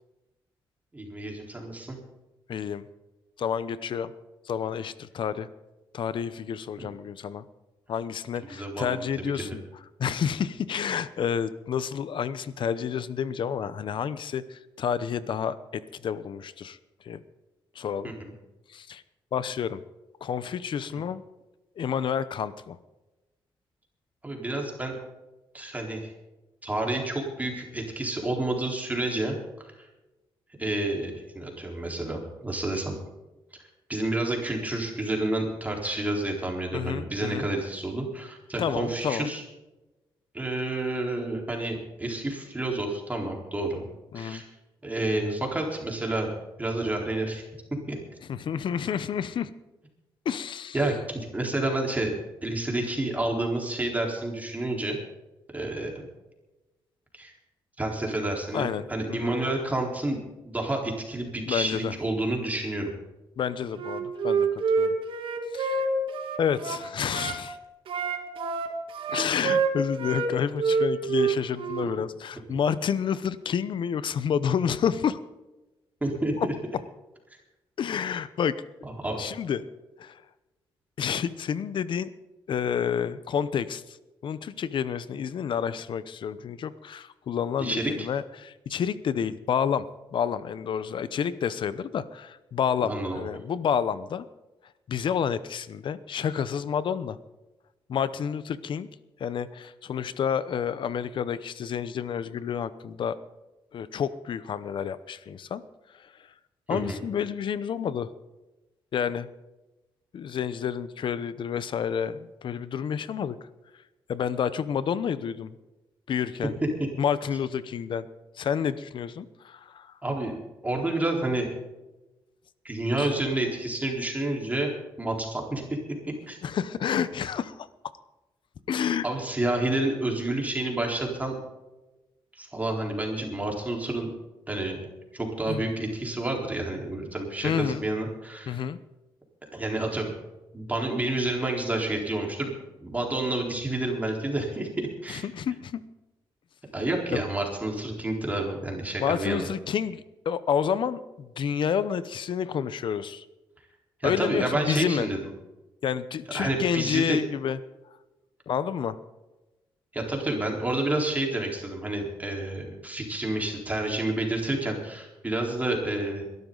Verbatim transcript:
İyiyim Egeciğim, sen nasılsın? İyiyim. Zaman geçiyor. Zaman eşittir tarih. Tarihi figür soracağım bugün sana. Hangisini Güzel, vallahi tercih tebrik ediyorsun? ederim. Ee, nasıl hangisini tercih ediyorsun demeyeceğim ama hani hangisi tarihe daha etkide bulunmuştur diye Hı soralım. hı. Başlıyorum. Confucius mu? Immanuel Kant mı? Abi biraz ben hani tarihe çok büyük etkisi olmadığı sürece eee atıyorum mesela nasıl desem bizim biraz da kültür üzerinden tartışacağız diye tahmin Hı ediyorum. hı, Hani hı bize ne hı. kadar etkisi oldu. Mesela Tamam, tamam. Confucius eee, hani eski filozof, tamam, doğru. Hı hı. Eee, fakat mesela biraz da cahil. Ya ki- mesela ben şey lisedeki aldığımız şey dersini düşününce e, felsefe dersini Aynen. Hı hani hı. Immanuel Kant'ın daha etkili bir Bence de. kişilik olduğunu düşünüyorum. Bence de bu arada. Ben de katılıyorum. Evet. Özür dilerim. Karşıma çıkan ikiliye şaşırttım da biraz. Martin Luther King mi yoksa Madonna mı? Bak Aha, şimdi senin dediğin eee kontekst. Bunun Türkçe kelimesini izninle araştırmak istiyorum. Çünkü çok kullanılan bir içerik kelime. İçerik de değil, bağlam. Bağlam en doğrusu. İçerik de sayılır da bağlam. anladım. Yani bu bağlamda bize olan etkisinde şakasız Madonna. Martin Luther King yani sonuçta e, Amerika'daki işte zencilerin özgürlüğü hakkında e, çok büyük hamleler yapmış bir insan. Hı Ama hı. bizim böyle bir şeyimiz olmadı. Yani zencilerin köleliğidir vesaire böyle bir durum yaşamadık. Ya ben daha çok Madonna'yı duydum büyürken. Martin Luther King'den. Sen ne düşünüyorsun? Abi orada biraz hani dünya üzerinde etkisini düşününce matah. Abi siyahilerin özgürlük şeyini başlatan falan hani bence Martin Luther'ın hani çok daha büyük etkisi vardır yani böyle tabii Hı şakası hı. bir yana. Hı hı. Yani atıyorum bana, benim üzerimden hangisi daha çok etkili olmuştur? Madonna diyebilirim belki de. Ya yok ya, Ya, Martin Luther King'tir abi. Yani şaka bir Martin yana. Luther King o, o zaman dünyaya olan etkisini konuşuyoruz. Ya Öyle mi tabii ya, ben yoksa şey bizim için mi? dedim. Yani T- Türk Hani genci fiziği gibi. Anladın mı? ya tabii tabii ben orada biraz şey demek istedim. Hani e, fikrimi işte tercihimi belirtirken biraz da e,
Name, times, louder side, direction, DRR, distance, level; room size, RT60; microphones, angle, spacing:
voice 1, 0.9-2.0 8.4-9.6 18.0-18.3 20.9-21.0 24.2-24.9 25.5-26.1 26.6-29.4 29.8-29.9 30.6-32.9 33.9-39.4 40.3-43.9 44.1-44.4 44.8-46.3 46.6-47.4 47.9-48.0 50.7-52.1 52.4-55.0 55.5-56.1 57.1-57.3 57.8-60.2 60.4-62.9 76.0-76.5 78.8-79.2 87.6-87.9 92.8-93.2 106.7-107.0 120.0-120.4 120.6-121.5 122.6-124.7 125.0-125.6 126.3-126.4 129.0-131.4 132.3-134.1 134.5-134.8 135.1-138.6 139.5-140.1 140.5-142.5 142.8-145.3 146.7-149.5 154.0-155.2 156.3-157.2 159.9-166.2, right 1 dB, 15° right, 0 dB, 4.1 m, -29 dB
voice 2, 2.5-2.8 3.4-4.1 4.4-5.5 5.9-7.4 7.9-9.6 10.0-16.8 17.0-17.2 17.7-18.1 18.7-19.0 19.3-19.8 20.2-21.2 21.8-22.8 36.7-37.5 38.6-39.3 44.1-44.4 48.3-49.5 50.2-50.8 58.5-59.3 61.4-61.9 63.4-64.9 65.5-65.8 66.4-67.6 69.1-75.2 76.4-76.5 77.8-78.6 79.2-79.6 80.0-80.2 81.0-82.1 82.5-84.0 84.2-89.8 90.1-94.2 94.9-97.2 97.9-98.9 99.2-103.1 103.7-105.6 106.0-106.1 106.7-108.1 108.9-109.3 110.1-113.4 114.1-115.6 116.1-116.5 117.0-118.1 118.4-119.9 123.0-123.1 126.4-127.7 128.7-129.1 135.5-135.7 137.4-137.8 138.5-138.8 145.1-145.8 147.1-147.2 149.0-153.2 154.0-155.1 155.8-157.6 158.5-159.0, left 8 dB, 60° left, 15 dB, 0.8 m, -29 dB
Wind instrument woodwind instrument, 63.7-67.4 67.9-70.3 70.6-71.9, right 5 dB, 70° right, 2.0 m, -27 dB
22.0 x 12.5 x 4.0 m, 1.1 s
cardioid pair, 95°, 9 cm